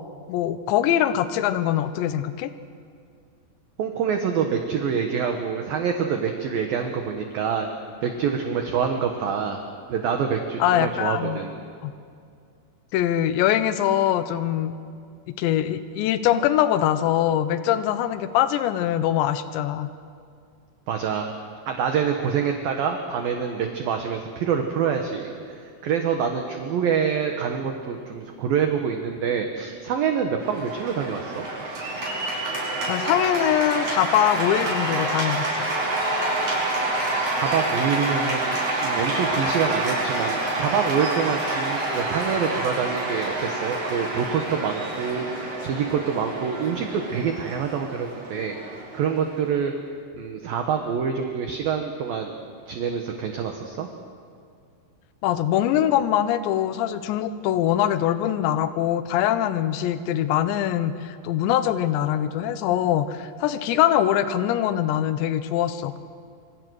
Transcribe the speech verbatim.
뭐 거기랑 같이 가는 거는 어떻게 생각해? 홍콩에서도 맥주를 얘기하고 상해에서도 맥주를 얘기하는 거 보니까 맥주를 정말 좋아하는가 봐. 근데 나도 맥주 아, 정말 좋아하거든. 약간 그 여행에서 좀 이렇게 이- 일정 끝나고 나서 맥주 한잔 하는 게 빠지면은 너무 아쉽잖아. 맞아. 아, 낮에는 고생했다가 밤에는 맥주 마시면서 피로를 풀어야지. 그래서 나는 중국에 가는 것도 좀 고려해보고 있는데 상해는 몇 박 며칠로 다녀왔어? 나 상해는 사 박 오 일 정도 다녀왔어. 사 박 오 일이면 엄청 긴 시간 아니었지만 사 박 오 일 동안 중 상해를 돌아다니는 게 어땠어? 그 볼 것도 많고 즐길 것도 많고 음식도 되게 다양하다고 들었는데 그런 것들을 음, 사 박 오 일 정도의 시간 동안 지내면서 괜찮았었어? 맞아. 먹는 것만 해도 사실 중국도 워낙에 넓은 나라고 다양한 음식들이 많은 또 문화적인 나라기도 해서 사실 기간을 오래 갖는 거는 나는 되게 좋았어.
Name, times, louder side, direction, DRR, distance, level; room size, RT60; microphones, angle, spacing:
voice 1, 0.3-2.5 10.6-11.4 11.8-11.9 12.9-14.7 15.4-19.9 32.9-35.7 55.2-66.0, left 11 dB, 75° left, 11 dB, 2.9 m, -23 dB
voice 2, 3.8-7.7 8.0-9.6 9.9-11.5 20.9-21.3 21.7-31.5 37.4-45.3 45.6-48.6 48.9-49.7 50.2-52.4 52.7-53.9, right 7 dB, 70° right, 4 dB, 2.3 m, -26 dB
Cheering / Applause, 30.4-49.7, right 2 dB, 40° right, 6.4 m, -28 dB
26.5 x 26.0 x 6.4 m, 2.3 s
omnidirectional pair, 5.9 m